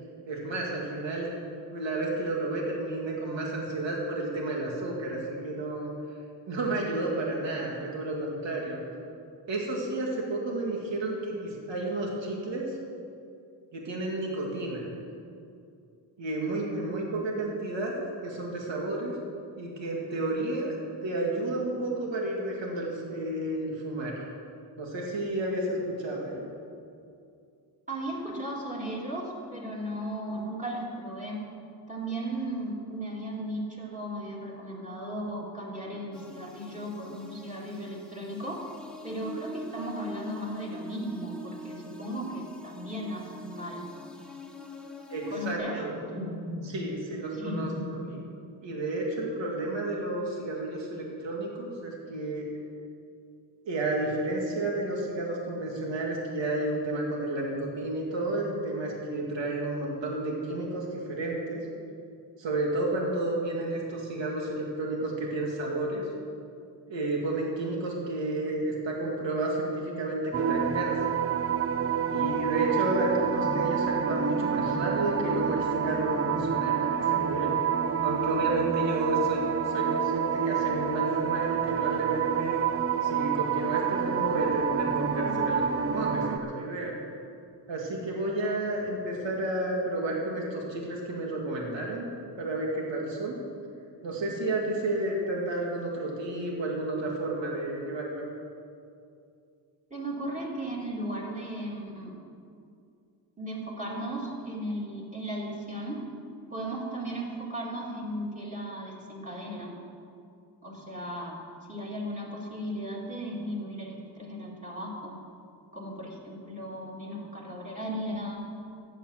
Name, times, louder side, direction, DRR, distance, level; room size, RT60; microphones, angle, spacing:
voice 1, 0.3-1.3 1.7-5.9 6.5-8.8 9.5-12.8 13.7-14.9 16.2-17.9 18.2-19.1 19.6-20.8 21.0-24.1 24.8-26.5 45.1-46.0 46.6-47.7 48.1-48.2 48.6-52.4 53.7-61.6 62.4-66.0 66.9-71.0 72.1-77.5 78.0-82.6 83.0-86.9 87.7-92.1 92.4-93.4 94.0-98.3, right 2 dB, 85° right, -2 dB, 2.5 m, -31 dB
voice 2, 27.9-31.4 31.9-38.6 39.0-43.9 45.3-46.7 47.3-48.2 99.9-102.1 103.4-106.0 106.5-109.7 110.6-111.4 111.7-115.2 115.7-118.4, right 1 dB, 15° right, -3 dB, 3.0 m, -36 dB
sound 1, 36.1-45.5, left 1 dB, ahead, 1.3 m, -45 dB
sound 2, 70.3-86.4, right 7 dB, 30° right, 0.6 m, -28 dB
14.5 x 9.2 x 7.5 m, 2.4 s
wide cardioid pair, 130°, 43 cm